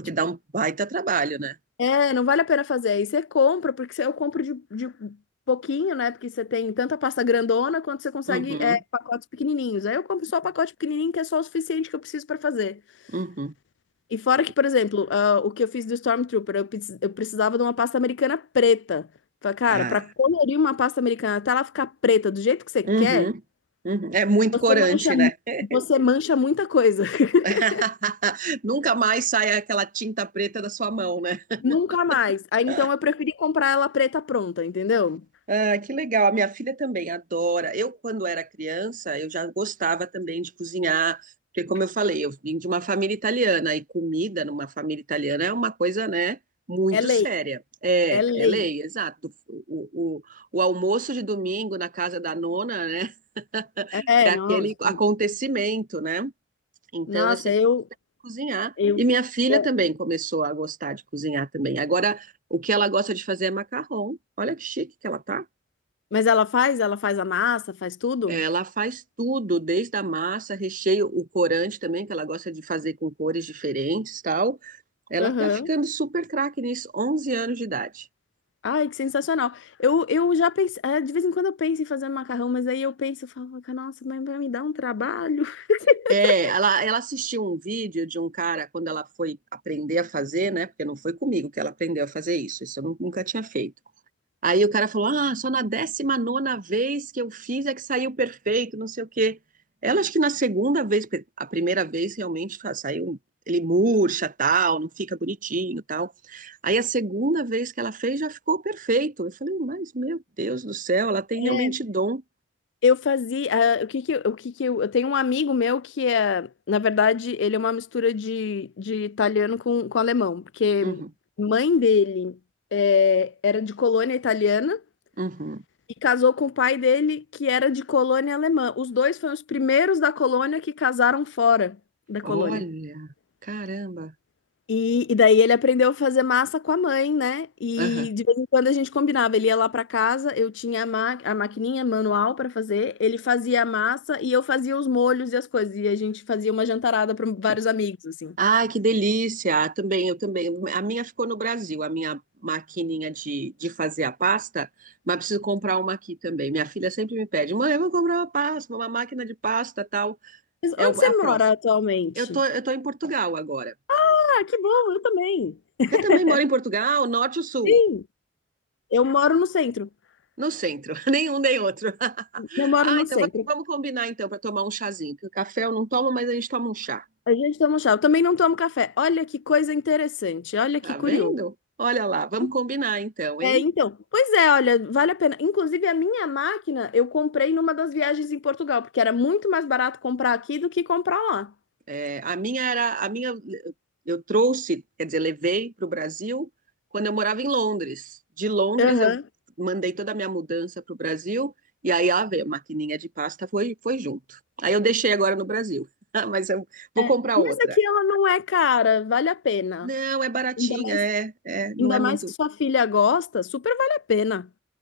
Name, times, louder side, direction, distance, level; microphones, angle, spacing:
voice 1, 0.0-1.5 8.3-8.8 13.1-13.5 19.7-20.0 22.8-23.4 23.8-25.8 27.4-31.6 32.7-32.9 35.5-41.2 41.5-46.4 46.7-56.3 56.9-57.5 58.2-65.4 68.3-74.8 75.1-78.1 86.1-93.7 94.4-99.4 99.8-103.2 103.5-112.2 120.8-121.1 125.2-125.6 132.2-133.1 133.4-134.1 137.8-138.1 147.5-147.6 148.4-154.7 155.1-160.2 160.8-161.4 162.2-163.7 165.9-167.7 170.4-177.0 180.8-181.5 181.8-183.6 191.9-193.7 194.1-196.5 196.9-199.2 199.6-201.5 201.8-205.9 206.1-207.8 209.8-212.3, right 3 dB, 45° right, 1.6 m, -26 dB
voice 2, 1.8-5.2 5.5-12.8 14.1-19.1 19.4-23.3 24.5-25.3 25.7-27.8 31.6-35.2 46.9-47.3 48.1-48.7 53.9-55.0 57.1-57.8 58.8-59.0 59.5-59.7 66.1-68.4 75.2-75.7 78.6-86.3 111.4-111.7 112.8-121.0 121.4-122.4 122.7-124.8 126.0-131.8 132.1-132.6 134.7-148.4 160.6-162.4 163.9-166.4 167.6-168.0 168.9-169.9 172.4-173.4 177.3-181.3 183.4-191.5 198.8-199.2 207.0-209.9 210.6-211.0 211.8-214.5, left 6 dB, 75° left, 0.4 m, -22 dB
head